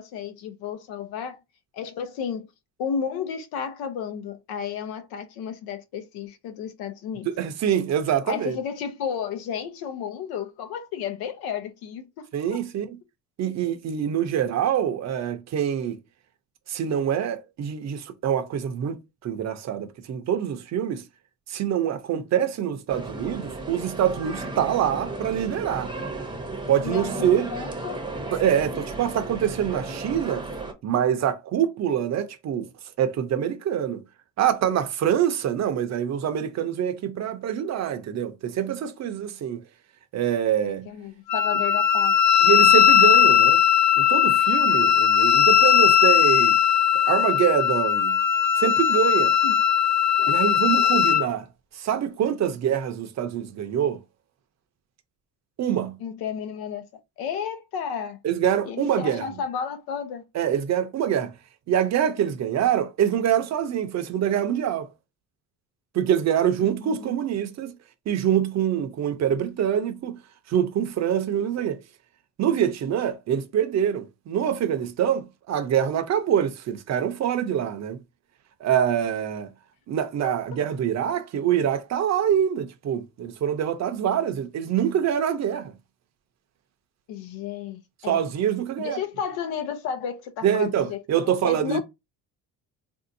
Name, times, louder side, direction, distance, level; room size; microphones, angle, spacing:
voice 1, 0.0-1.4 1.7-2.5 2.8-7.3 8.3-12.7 26.8-28.0 40.6-42.1 49.4-49.6 50.2-50.9 56.0-56.8 57.2-58.2 58.6-60.2 66.6-67.2 80.2-80.3 87.1-88.3 88.8-91.8, left 7 dB, 85° left, 0.8 m, -33 dB
voice 2, 7.3-8.6 12.3-13.0 13.4-16.0 16.7-19.0 19.2-21.0 21.5-25.9 26.7-27.5 28.3-30.4 30.8-32.7 33.0-34.0 34.4-39.6 40.1-40.9 42.4-43.6 44.0-46.6 47.1-48.2 48.6-49.3 50.3-51.5 51.7-54.0 55.6-55.9 58.2-59.3 60.3-61.3 61.7-64.9 65.9-67.8 68.1-70.2 70.5-71.8 72.4-78.0 78.6-79.5 79.9-85.7 88.1-89.0 90.4-91.8, right 9 dB, 50° right, 0.6 m, -25 dB
sound 1, 22.9-30.7, right 2 dB, 15° right, 0.7 m, -34 dB
Wind instrument woodwind instrument, 41.3-51.2, left 9 dB, 55° left, 0.8 m, -18 dB
3.5 x 2.7 x 2.6 m
cardioid pair, 110°, 36 cm